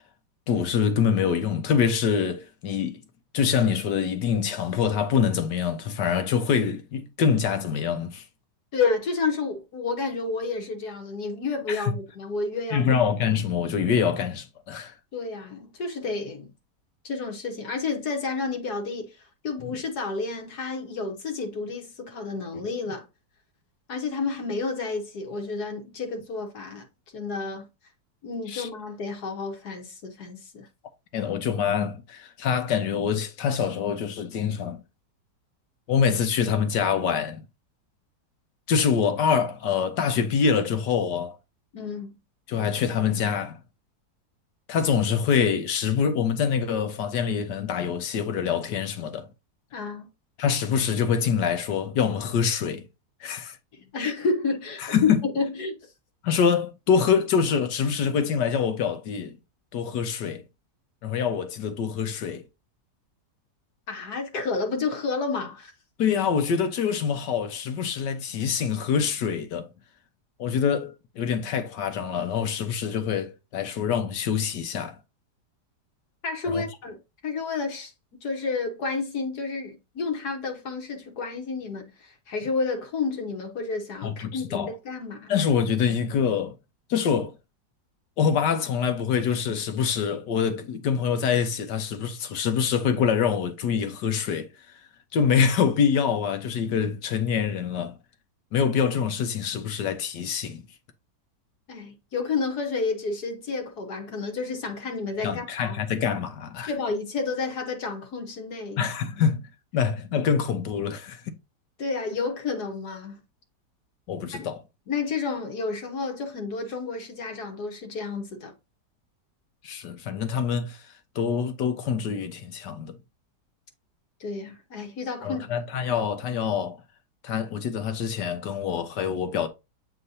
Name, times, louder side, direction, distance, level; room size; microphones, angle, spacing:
voice 1, 0.5-3.0 3.3-8.2 11.7-11.8 12.7-14.9 28.5-28.7 31.1-34.8 35.9-37.4 38.7-41.4 42.5-43.6 44.7-49.3 50.4-52.8 53.2-53.6 54.8-55.2 56.2-59.4 59.7-60.4 61.0-62.4 66.0-69.7 70.4-75.0 76.5-76.6 84.0-84.7 85.3-86.5 86.9-87.3 88.2-94.5 95.1-98.0 98.5-100.6 105.2-106.7 108.8-109.5 109.7-111.3 114.1-114.6 119.6-120.8 121.1-123.0 125.2-126.8 127.2-129.5, left 7 dB, 85° left, 1.6 m, -25 dB
voice 2, 8.7-12.9 15.1-16.5 17.0-23.0 23.9-26.9 27.1-27.7 28.2-30.7 41.7-42.1 49.7-50.1 53.7-55.8 63.9-65.7 76.2-77.0 77.2-85.3 101.7-105.8 106.7-108.8 111.8-113.2 114.3-114.5 114.9-118.5 124.2-125.5, left 4 dB, 70° left, 1.8 m, -30 dB
8.0 x 4.3 x 2.8 m
omnidirectional pair, 1.8 m